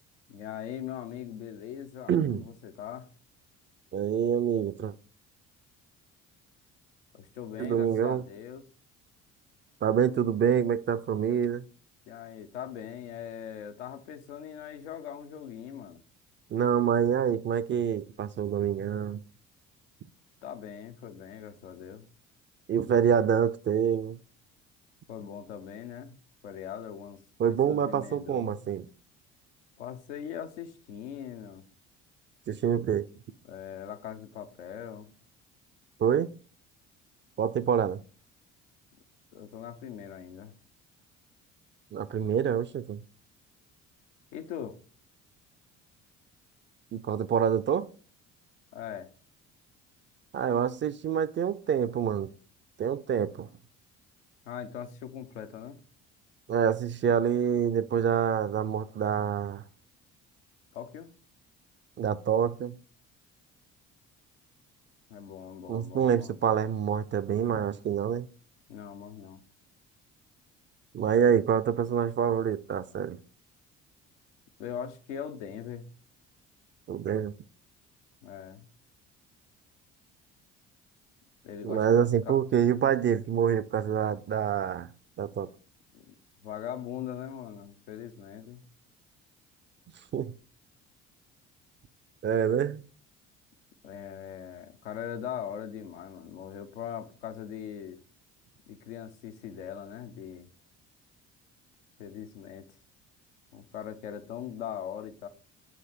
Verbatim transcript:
E aí, meu amigo, beleza? Como você tá? E aí, amigo, Eu estou bem, graças a domingão? Deus. Tá bem, tudo bem? Como é que tá a família? E aí, tá bem. É, eu tava pensando em nós jogar um joguinho, mano. Não, mas e aí, como é que passou o domingão? Tá bem, foi bem, graças a Deus. E o feriadão que teve? Foi bom também, né? Feriado, algumas Foi bom, pessoas mas passou como emendou. assim? Passei assistindo, Assistindo o quê? é, La Casa de Papel. Foi? Qual temporada? Eu tô na primeira ainda. Na primeira, oxe. tu- E tu? E qual temporada eu tô? É, Ah, eu assisti, mas tem um tempo, mano. Tem um tempo. ah, então assistiu completa, né? É, assisti ali depois da, da morte da, Tóquio? da Tóquio. É bom, é Não, bom, não bom, lembro se o bom. Palermo morre também, mas acho que não, né? Não, mas não. Mas e aí, qual é o teu personagem favorito da série? Eu acho que é o Denver. O dele? É. Ele gosta Mas de assim, ficar por quê? E o pai dele que morreu por causa da, da, da toca? vagabunda, né, mano? Infelizmente. É, né? É, o cara era da hora demais, mano. Morreu pra, por causa de, de criancice dela, né? De, felizmente. Um cara que era tão da hora e tal.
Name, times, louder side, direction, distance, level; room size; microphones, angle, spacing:
voice 1, 0.3-3.1 7.1-8.7 12.1-16.0 20.4-22.1 25.1-27.2 27.5-28.6 29.8-31.7 33.4-35.1 39.3-40.5 44.3-44.8 48.7-49.1 54.5-55.8 60.7-61.1 65.1-66.4 68.7-69.4 74.6-75.8 78.2-78.7 81.4-82.4 85.9-86.1 86.4-88.6 93.8-98.0 98.7-100.5 102.0-102.7 103.5-105.3, left 9 dB, 85° left, 0.7 m, -41 dB
voice 2, 2.1-2.4 3.9-4.9 7.6-8.2 9.8-11.6 16.5-19.2 22.7-24.2 27.4-28.8 32.5-33.1 36.0-36.3 37.4-38.0 41.9-43.0 46.9-47.9 50.3-52.3 52.8-53.5 56.5-59.6 62.0-62.8 65.7-68.3 70.9-73.2 76.9-77.3 81.6-84.9 85.2-85.5 90.1-90.3 92.2-92.8, right 8 dB, 35° right, 0.4 m, -26 dB
7.5 x 3.1 x 4.4 m
hypercardioid pair, 55°, 34 cm